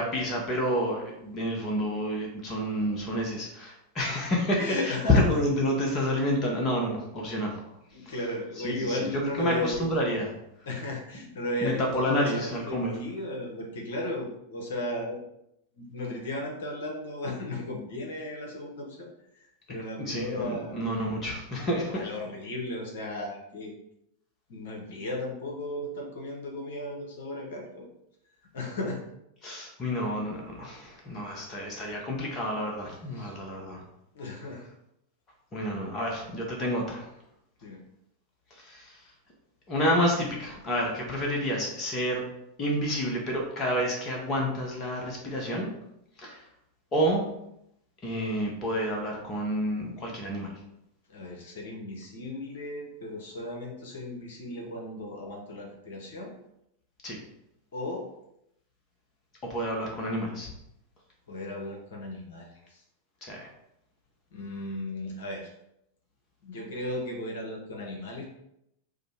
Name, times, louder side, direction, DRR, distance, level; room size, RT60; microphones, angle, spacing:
voice 1, 0.0-7.5 8.0-8.1 8.6-10.3 11.6-12.9 20.0-21.9 29.4-33.8 35.5-37.1 38.6-39.0 39.7-42.2 42.6-45.7 46.2-46.4 46.9-47.3 48.0-50.5 57.0-57.2 59.4-60.5 63.2-63.5, equal, 30° left, -1 dB, 1.0 m, -29 dB
voice 2, 4.6-5.2 7.9-9.8 10.7-15.2 15.8-19.1 19.3-19.4 19.7-20.8 21.7-23.7 24.5-27.9 28.5-29.0 32.8-33.3 34.1-34.6 37.6-37.8 51.1-56.4 57.7-58.1 61.3-62.8 64.3-65.5 66.4-68.4, left 1 dB, 60° left, 0 dB, 1.0 m, -35 dB
4.9 x 2.1 x 4.4 m, 0.81 s
figure-of-eight pair, 90°, 0 cm